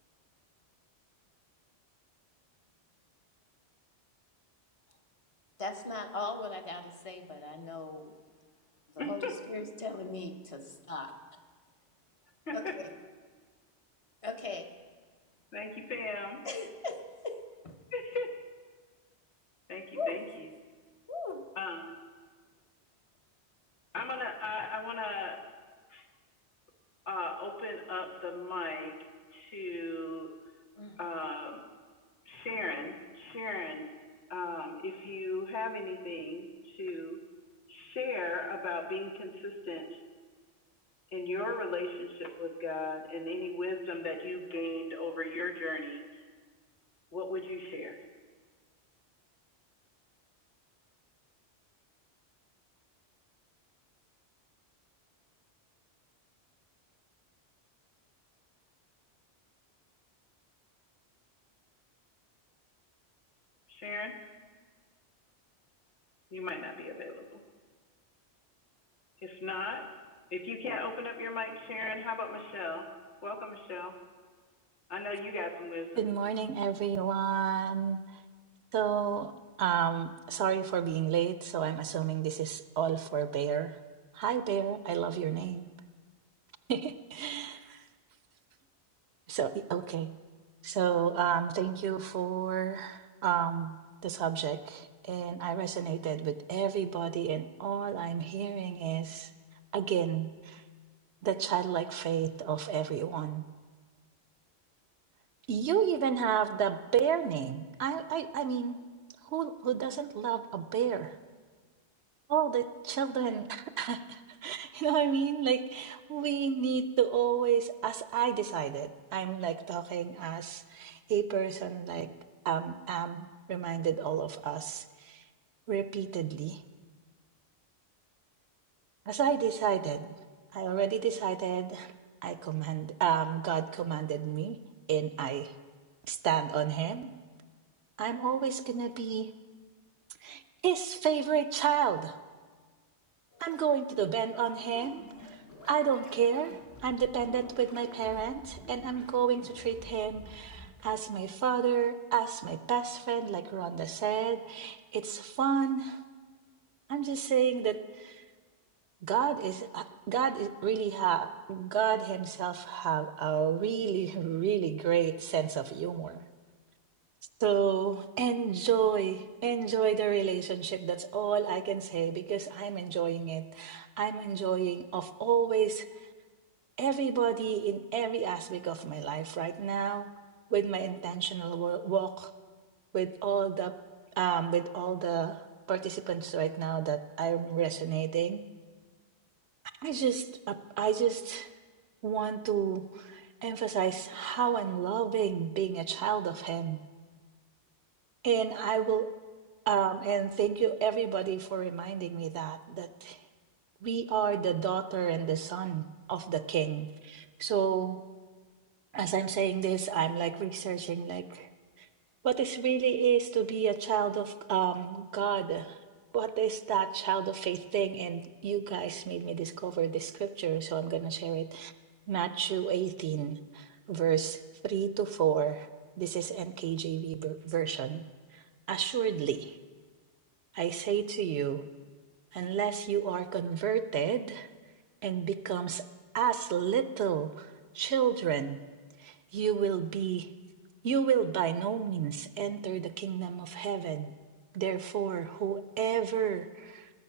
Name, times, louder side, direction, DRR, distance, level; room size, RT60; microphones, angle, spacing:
voice 1, 5.6-8.1 8.9-11.1 12.5-12.7 14.2-14.7 16.4-17.4 17.6-17.7 19.9-20.2 21.1-21.4 30.8-31.0, left 3 dB, 30° left, 5 dB, 1.0 m, -39 dB
voice 2, 9.0-9.3 12.5-12.7 15.5-16.4 17.9-18.3 19.7-20.5 21.6-21.9 23.9-25.4 25.9-26.0 27.1-28.9 29.3-30.3 31.0-31.6 32.3-33.9 34.3-37.2 37.7-40.0 41.1-46.3 47.1-48.0 63.7-64.1 66.3-67.4 69.2-69.8 70.3-72.8 73.2-73.9 74.9-76.0, left 2 dB, 75° left, 3 dB, 1.6 m, -37 dB
voice 3, 76.0-78.0 78.7-79.3 79.6-83.8 84.1-85.7 86.7-87.8 89.4-90.1 90.6-93.8 94.0-99.3 99.7-100.3 101.2-103.4 105.5-108.8 109.2-111.1 112.3-122.1 122.4-125.2 125.7-126.6 129.1-130.1 130.5-131.9 132.2-134.6 134.9-135.5 136.1-137.1 138.0-139.3 140.2-142.2 143.4-145.4 145.7-156.0 156.9-158.2 159.0-166.2 167.4-175.9 176.8-180.1 180.5-182.3 182.9-183.7 184.2-188.4 189.8-191.5 192.0-196.8 198.2-199.1 199.7-203.2 203.8-208.0 208.9-211.5 211.8-211.9 212.2-215.8 216.1-221.7 222.1-225.7 226.0-228.1 228.3-228.4 228.7-229.6 230.5-231.6 232.3-234.5 235.0-235.8 236.1-238.6 239.0-240.3 240.8-244.1 244.5-246.9, right 8 dB, 70° right, 12 dB, 0.8 m, -30 dB
sound 1, 143.3-143.6 144.2-150.7, equal, 60° left, 3.8 m, -50 dB
20.0 x 7.0 x 5.7 m, 1.5 s
omnidirectional pair, 1.2 m